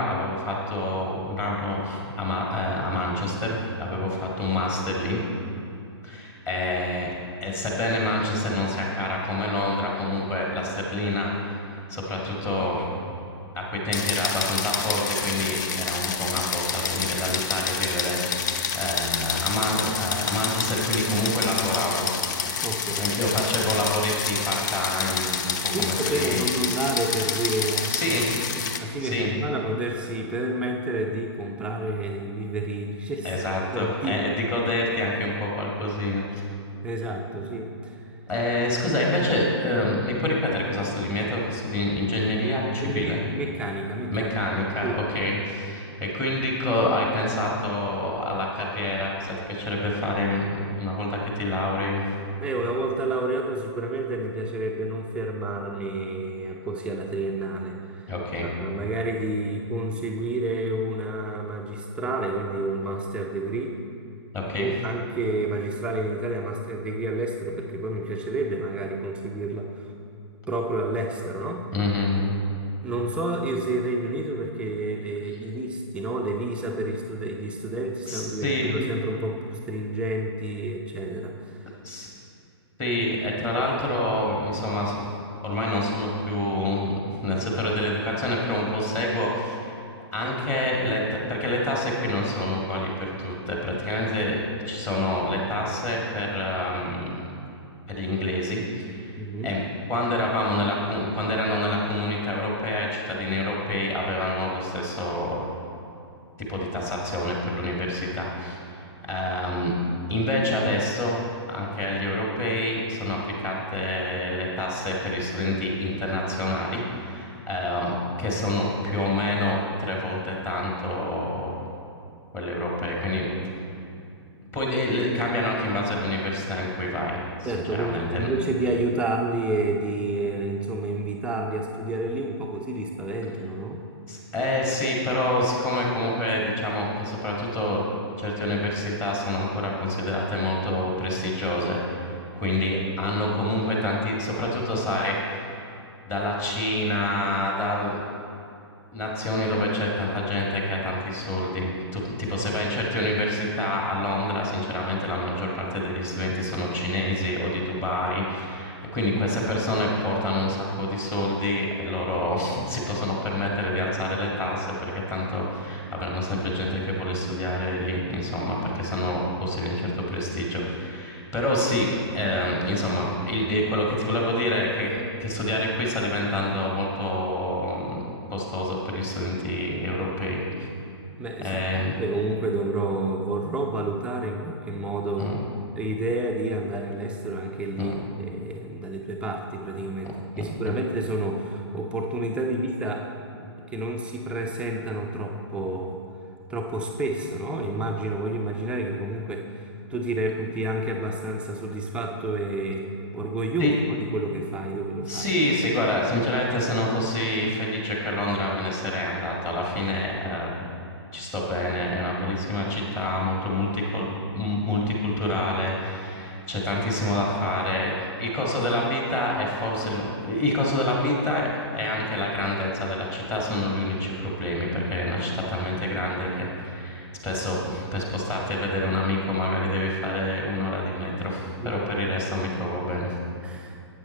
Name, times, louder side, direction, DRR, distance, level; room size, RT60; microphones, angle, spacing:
voice 1, 0.0-5.2 6.0-7.1 7.4-13.1 13.5-22.1 23.0-26.4 27.9-28.4 29.0-29.4 33.2-36.4 38.3-43.2 44.1-52.1 58.1-58.5 64.3-64.7 71.7-72.3 78.1-78.7 81.8-82.2 82.8-85.0 85.4-89.8 90.1-97.2 97.9-99.2 99.4-99.6 99.9-105.4 106.5-108.6 109.1-109.8 110.1-121.5 122.3-123.3 124.5-128.3 134.1-137.8 138.2-145.6 146.1-148.0 148.9-180.7 181.4-181.9 185.2-185.4 187.8-187.9 190.4-190.7 203.6-203.7 205.1-210.7 211.1-233.1, left 1 dB, 15° left, -2 dB, 1.8 m, -27 dB
sound 1, 13.9-28.8, left 6 dB, 45° left, 0.6 m, -28 dB
voice 2, 22.6-23.1 25.7-28.2 28.8-33.3 33.7-34.3 36.8-38.0 42.8-44.3 44.8-45.0 52.4-58.1 58.4-63.8 64.6-69.9 70.5-71.7 72.8-81.8 83.6-83.7 99.2-99.5 127.4-133.8 181.2-181.6 181.9-185.3 185.8-193.1 193.4-196.0 196.5-202.9 203.1-205.2 231.6-231.9 233.4-233.8, right 2 dB, 10° right, 1 dB, 0.6 m, -29 dB
12.0 x 8.4 x 4.2 m, 2.6 s
figure-of-eight pair, 125°, 14 cm